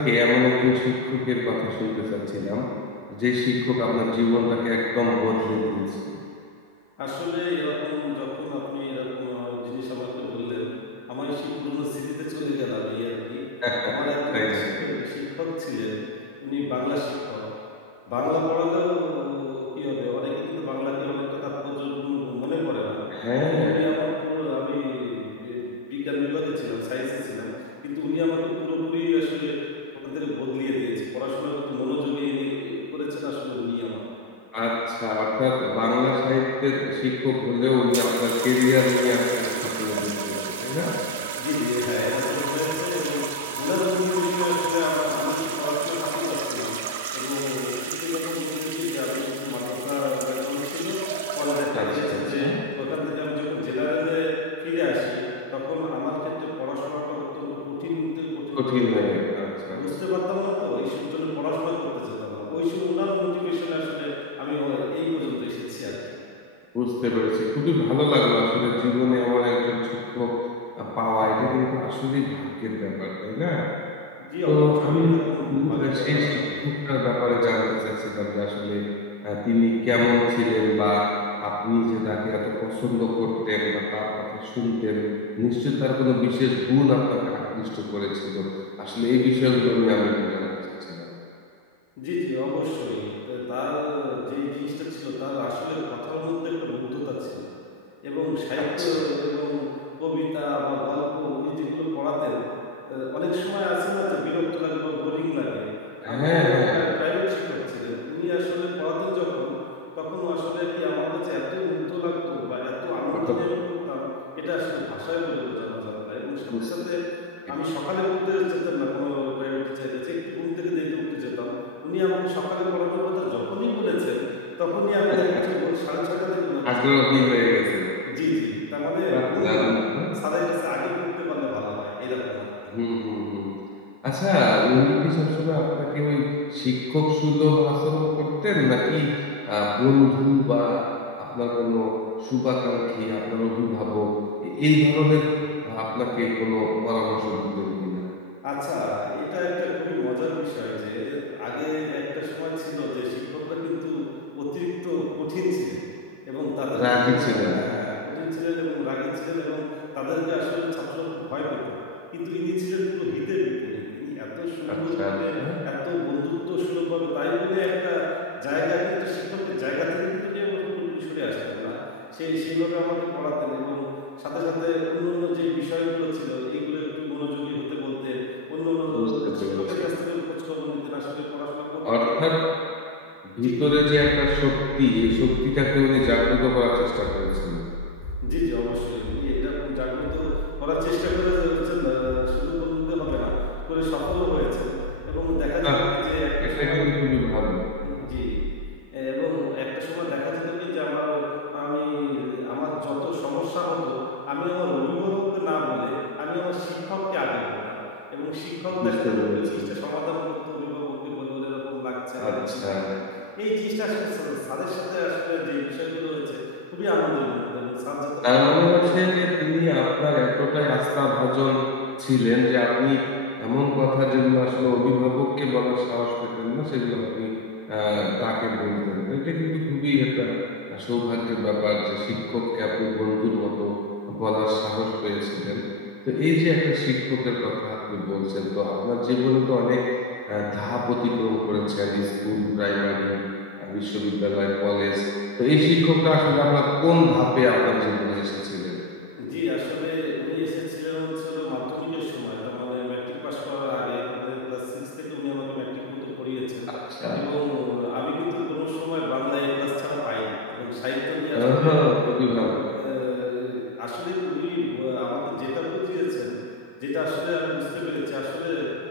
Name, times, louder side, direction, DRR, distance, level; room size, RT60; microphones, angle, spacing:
voice 1, 0.0-2.7 3.1-6.2 13.6-13.9 14.3-14.6 23.1-23.8 34.5-40.9 51.7-52.6 58.5-59.8 66.7-70.3 70.8-73.6 74.5-75.2 75.5-78.8 79.2-81.1 81.4-85.0 85.4-88.5 88.8-90.5 90.9-91.1 98.8-98.9 106.0-106.8 113.3-113.4 116.4-116.7 126.6-127.9 129.1-130.1 132.7-133.5 134.0-140.8 141.2-141.9 142.2-144.1 144.4-145.3 145.6-148.0 156.7-157.6 164.7-165.6 178.9-179.6 181.8-182.3 183.2-187.6 195.6-195.8 196.4-197.6 208.8-209.4 212.2-212.9 218.2-221.6 222.0-223.1 223.4-227.3 227.7-230.3 230.7-233.8 234.1-235.6 236.1-239.8 240.3-243.2 243.6-245.0 245.4-248.8 256.7-257.2 261.3-262.6, left 4 dB, 20° left, -8 dB, 1.5 m, -23 dB
voice 2, 7.0-10.7 11.1-13.4 13.9-16.0 16.4-17.4 18.1-23.0 23.5-27.5 27.8-29.6 29.9-34.0 41.4-46.7 47.1-54.3 54.6-55.2 55.5-59.1 59.7-64.1 64.4-66.0 74.2-76.6 92.0-97.5 98.0-99.7 100.0-102.4 102.9-105.7 106.0-109.5 110.0-114.1 114.3-117.0 117.5-121.5 121.8-124.2 124.6-126.7 128.1-129.9 130.1-132.5 133.0-133.1 148.4-154.1 154.4-155.8 156.3-161.8 162.1-165.3 165.6-171.8 172.1-173.9 174.2-178.2 178.5-180.2 180.5-182.2 183.4-183.5 188.2-194.7 195.1-197.0 197.8-198.5 198.9-204.0 204.3-207.8 208.1-213.0 213.4-216.4 216.7-218.4 218.8-219.0 249.2-256.7 257.1-261.7 262.3-266.4 266.8-268.7, left 3 dB, 45° left, -5 dB, 2.4 m, -27 dB
sound 1, 37.9-51.9 52.8-53.1, right 8 dB, 55° right, 0.5 m, -32 dB
sound 2, 183.6-198.6, equal, 70° left, 1.1 m, -30 dB
9.8 x 9.3 x 3.5 m, 2.6 s
figure-of-eight pair, 90°, 0 cm